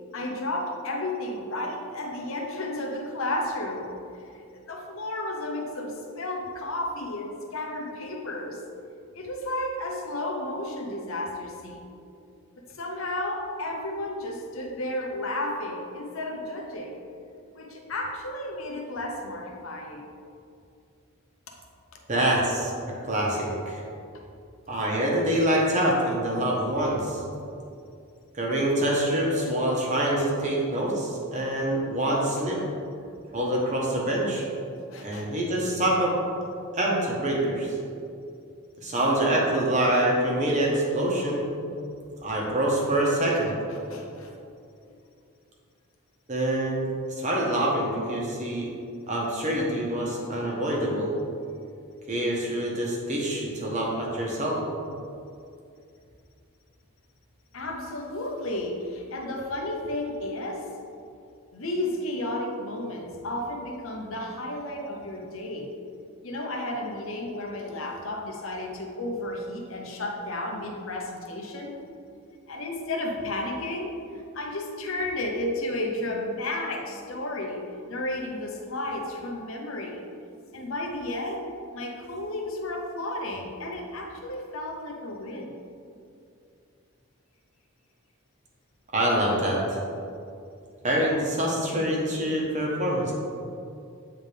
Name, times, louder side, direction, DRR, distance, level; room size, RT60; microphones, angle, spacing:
voice 1, 0.1-8.6 9.1-11.9 12.6-17.0 17.5-20.0 21.5-21.6 30.5-30.6 31.4-31.5 34.9-35.3 43.3-43.4 43.7-44.3 57.5-60.7 61.5-65.7 66.2-71.8 72.5-80.0 80.5-85.6, left 1 dB, 70° left, 1 dB, 0.9 m, -33 dB
voice 2, 22.1-22.7 23.1-23.8 24.7-27.2 28.3-32.6 33.3-34.5 35.0-36.2 36.7-37.7 38.8-41.5 42.2-43.6 46.3-48.7 49.1-51.1 52.1-54.6 88.9-89.8 90.8-93.1, right 1 dB, 35° right, -3 dB, 1.1 m, -25 dB
8.7 x 3.6 x 3.3 m, 2.4 s
head